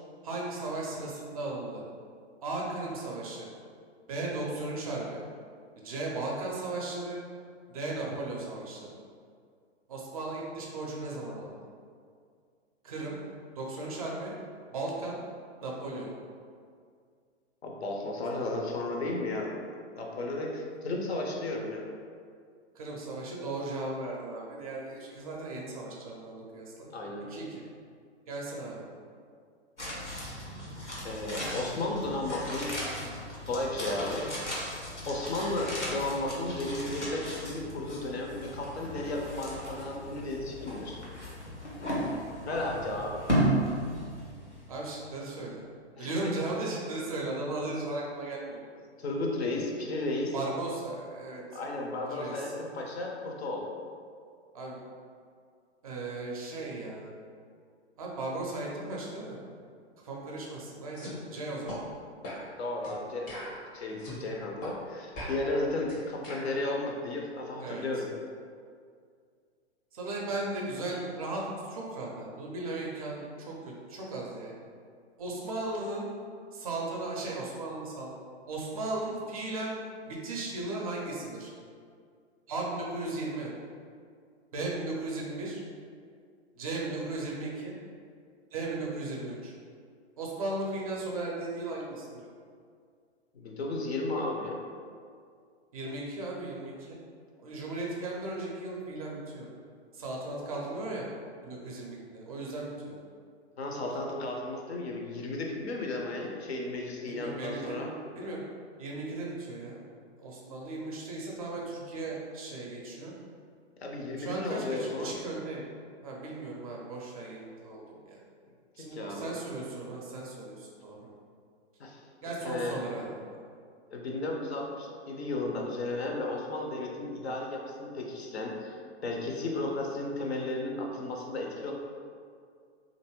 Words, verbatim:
hangi savaş sırasında alındı? A. Kırım Savaşı, B. doksan üç Harbi, C. Balkan Savaşları, D. Napolyon Savaşları. Osmanlı'nın dış borcu ne zaman alındı? Kırım, doksan üç Harbi, Balkan, Napolyon. Abi Balkan Savaşı'ndan sonra değil mi ya? Napolyon'a Kırım Savaşı diyorum ya. Kırım Savaşı doğru cevabı verdin abi. Diğerleri çünkü zaten yeni savaşçılarla olduğu kıyasla. Aynen. iki iki. Gelsin abi. Ee, Osmanlı dönem bakımı kolay bir şey abi. Osmanlı dönem bakımı Cumhuriyet'te Türk'ün kurduğu dönem kaptanın deli yapmaklarından ünlü denizi kimdir? Herhalde cevabı. Abi şıkları söyle. Biliyorum cevabı da şıkları söyle. Adamın adı hiç aklıma gelmiyor. Turgut Reis, Piri Reis. Barbarossa. Evet. Aynen Barbarossa, Yakup Paşa, Kurtoğlu. Abi ee, şey ya. Abi Barbarossa Yakup Paşa değil mi? Kafam karışmasın. Neyse C o zaman. Doğru abi C. Şey C kanka. Diğerleri zaten kaptan nereye olmadı deyip adam hatırlıyorsun. Evet. Sana ben de güzel, rahat, çok rahat. Bunu bilmem imkanı çok kötü, çok az yani. Osmanlı'nın saltanatı, şey Osmanlı'nın saltanatı. Osmanlı'nın fiilen bitiş yılı hangisidir? A. bin dokuz yüz yirmi, B. bin dokuz yüz yirmi bir, C. bin dokuz yüz yirmi iki, D. bin dokuz yüz yirmi üç. Osmanlı'nın fiilen sona erdiği yıl hangisidir? bin dokuz yüz yirmi abi. yirmi iki abi, yirmi iki. Cumhuriyet gelmeden önceki yıl fiilen bitiyor. Saltanat kaldırmıyor ya bin dokuz yüz yirmi ikide. O yüzden bitiyor. Ha saltanatın kaldırması değil mi? yirmide bitmiyor muydu ama ya? Şeyin meclisi ilanından sonra? Bilmiyorum. yirmi ikide bitiyor ya. Osmanlı yirmi üçte ise tamamen Türkiye şey geçiyor. Ya bir yirmi Şu an kaç geçiyor? Işık önüne. Ha bilmiyorum abi. Boş ver yirmi oldum yani. Şimdi ya sen söylüyorsun ama sen söylüyorsun doğru. Gel son ee, sorulara. bin dokuz yüz altmış yedi yılında düzenlenen ve Osmanlı Devleti'nin idari yapısını pekiştiren merkezi bürokrasinin temellerinin atılmasında etkili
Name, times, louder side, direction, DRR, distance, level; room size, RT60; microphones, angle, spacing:
voice 1, 0.2-1.8 2.4-3.5 4.1-5.2 5.8-7.2 7.7-8.9 9.9-11.6 12.8-13.2 13.6-14.3 14.7-15.2 15.6-16.1 22.7-26.9 27.3-27.6 28.3-28.8 44.7-45.6 46.0-48.6 50.3-51.4 52.1-52.5 54.5-54.8 55.8-57.1 58.0-59.4 60.0-61.8 67.6-68.0 69.9-74.6 75.2-76.1 76.5-78.1 78.5-81.5 82.5-83.5 84.5-85.6 86.6-87.7 88.5-89.5 90.2-92.1 95.7-97.0 97.4-99.5 99.9-101.1 101.4-103.0 107.1-108.4 108.8-109.8 110.2-113.1 114.2-115.7 116.0-118.2 118.8-121.1 122.2-123.2, right 2 dB, 35° right, -3 dB, 0.4 m, -36 dB
voice 2, 17.6-19.5 20.0-21.9 26.9-27.2 31.0-33.1 33.4-34.3 35.1-41.0 42.5-43.2 46.0-46.2 49.0-50.3 51.5-53.7 62.6-63.3 63.7-68.1 93.3-94.6 103.6-107.9 113.8-115.2 118.8-119.3 121.8-122.0 122.4-122.8 123.9-131.7, left 2 dB, 65° left, 0 dB, 0.6 m, -34 dB
sound 1, 29.8-45.0 45.2-45.3, equal, 90° left, 0.9 m, -35 dB
sound 2, 60.9-61.2 61.7-61.8 62.2-62.4 62.8-63.0 63.3-64.2 64.6-64.7 65.1-66.6, equal, 20° left, 0.5 m, -41 dB
2.7 x 2.6 x 2.9 m, 2.2 s
figure-of-eight pair, 110°, 34 cm